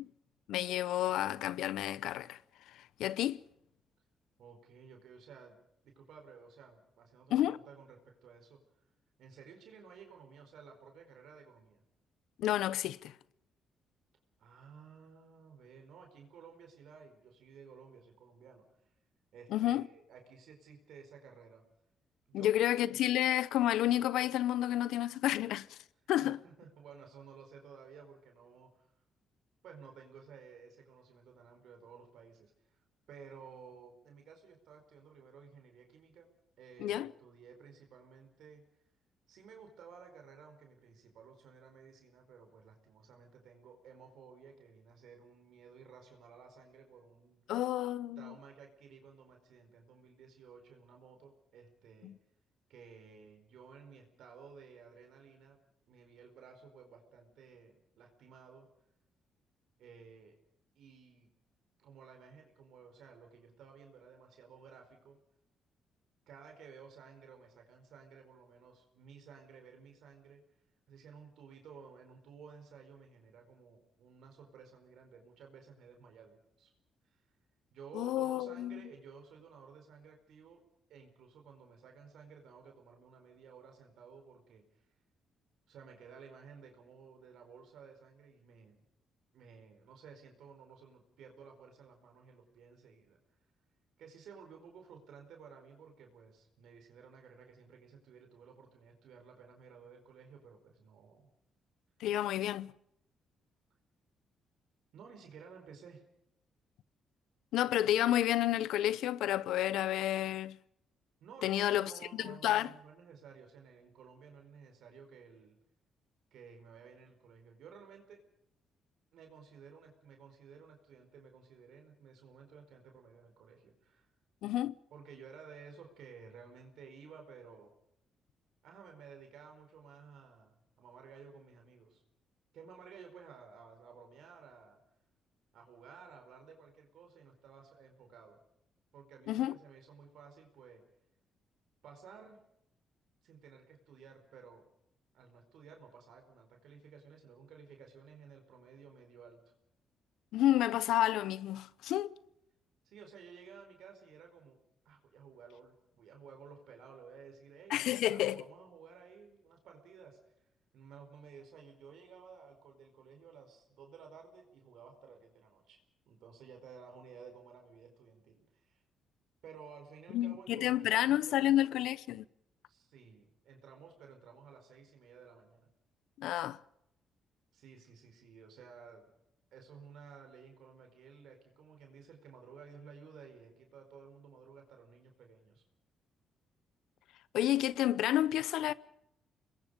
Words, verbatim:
me llevó a cambiarme de carrera. ¿Y a ti? Ok, ok, o sea, disculpa la pregunta, o sea, haciendo otra Ujú. pregunta con respecto a eso. ¿En serio en Chile no hay economía? O sea, la propia carrera de economía. No, no existe. Ah, ve, no, aquí en Colombia sí la hay. Yo soy de Colombia, soy colombiano. Ujú. Este, aquí sí existe esa carrera. Yo Yo creo que creí, Chile es como el único país del mundo que no tiene esa carrera. bueno, eso no lo sé todavía porque no, pues no tengo ese, ese conocimiento tan amplio de todos los países. Pero en mi caso yo estaba estudiando primero ingeniería química. Eh, ¿Ya? estudié principalmente, sí me gustaba la carrera, aunque mi principal opción era medicina, pero pues lastimosamente tengo hemofobia, que viene a ser un miedo irracional a la sangre por un Oh, trauma que adquirí cuando me accidenté en dos mil dieciocho en una moto, este, que yo en mi estado de adrenalina me vi el brazo pues bastante lastimado, eh, y como la imagen, como, o sea, lo que yo estaba viendo era demasiado gráfico, cada que veo sangre o me sacan sangre, por lo menos mi sangre, ver mi sangre, así sea en un tubito, en un tubo de ensayo, me genera como una sorpresa muy grande. Muchas veces me he desmayado incluso. Yo dono oh. sangre, eh, yo soy donador de sangre activo e incluso cuando me sacan sangre tengo que tomarme una media hora sentado porque, o sea, me queda la imagen de cómo, de la bolsa de sangre y me, me no sé, siento, no, no sé, no- pierdo la fuerza en las manos y en los pies enseguida. Que sí se volvió un poco frustrante para mí porque pues medicina era una carrera que siempre quise estudiar y tuve la oportunidad de estudiarla apenas me gradué del colegio, pero pues no, Te iba muy bien. no, ni siquiera la empecé. No, pero te iba muy bien en el colegio para poder haber No, no, tenido la no, opción no, de no, no, no optar. es necesario. O sea, en, en Colombia no es necesario que, el, que me vaya bien en el colegio. Yo realmente me considero un, est- me considero un estudiante, me consideré en, en su momento un estudiante promedio en el colegio. Ujú. Porque yo era de esos que realmente iba, pero ajá, me, me dedicaba mucho más a, a mamar gallo con mis amigos. ¿Qué es mamar gallo? Pues a, a, a bromear, a, a jugar, a hablar de cualquier cosa y no estaba enfocado. Porque a mí siempre Ujú. se me hizo muy fácil, pues, pasar sin tener que estudiar, pero al no estudiar no pasaba con altas calificaciones, sino con calificaciones en el promedio medio alto. Ujú, me pasaba lo mismo. Sí, o sea, yo llegaba a mi casa y era como, ah, voy a jugar LOL, voy a jugar con los pelados, le voy a decir, hey, vamos, vamos, vamos a jugar ahí unas partidas. No, no me, o sea, yo, yo llegaba al, co- del colegio a las dos de la tarde y jugaba hasta las diez de la noche. Entonces ya te das una idea de cómo era mi vida estudiantil. Pero al fin y al cabo en Qué Colombia no temprano salen del realmente, colegio. sí, entramos, pero entramos a las seis y media de la mañana. Ah, Sí, sí, sí, sí. O sea, eso es una ley en Colombia. Aquí, el, aquí como quien dice, el que madruga, Dios le ayuda, y aquí todo, todo el mundo madruga hasta los niños pequeños. oye, qué temprano empieza la...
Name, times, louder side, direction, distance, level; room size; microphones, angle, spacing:
voice 1, 0.5-2.4 2.7-3.4 7.3-7.6 12.4-13.1 19.5-19.8 22.3-25.8 26.1-26.4 36.8-37.1 47.5-48.3 52.0-52.1 77.9-78.8 102.0-102.7 107.5-110.6 111.4-111.9 112.2-112.7 124.4-124.7 139.3-139.5 150.3-152.2 157.7-158.4 170.1-172.2 176.2-176.6 187.3-188.7, left 13 dB, 85° left, 0.7 m, -30 dB
voice 2, 4.4-5.6 5.8-8.6 9.2-11.8 14.4-18.6 19.3-21.6 22.3-23.1 26.2-28.9 29.6-32.8 33.1-38.6 39.3-47.4 48.2-52.1 52.7-55.6 55.9-58.7 59.8-60.4 60.7-61.3 61.8-65.2 66.3-70.4 70.9-76.7 77.1-77.2 77.7-80.6 80.9-84.9 85.7-88.8 89.3-93.2 94.0-101.3 104.9-106.0 111.2-115.6 116.3-118.2 119.1-124.1 124.9-127.7 128.6-132.0 132.5-134.8 135.5-138.4 138.9-140.8 141.8-142.4 143.2-144.6 145.1-149.4 152.8-160.2 160.7-165.8 166.1-168.8 169.4-171.8 172.7-175.7 177.5-179.1 179.5-185.6, right 6 dB, 75° right, 4.6 m, -55 dB
26.5 x 21.0 x 5.1 m
cardioid pair, 90°, 0 cm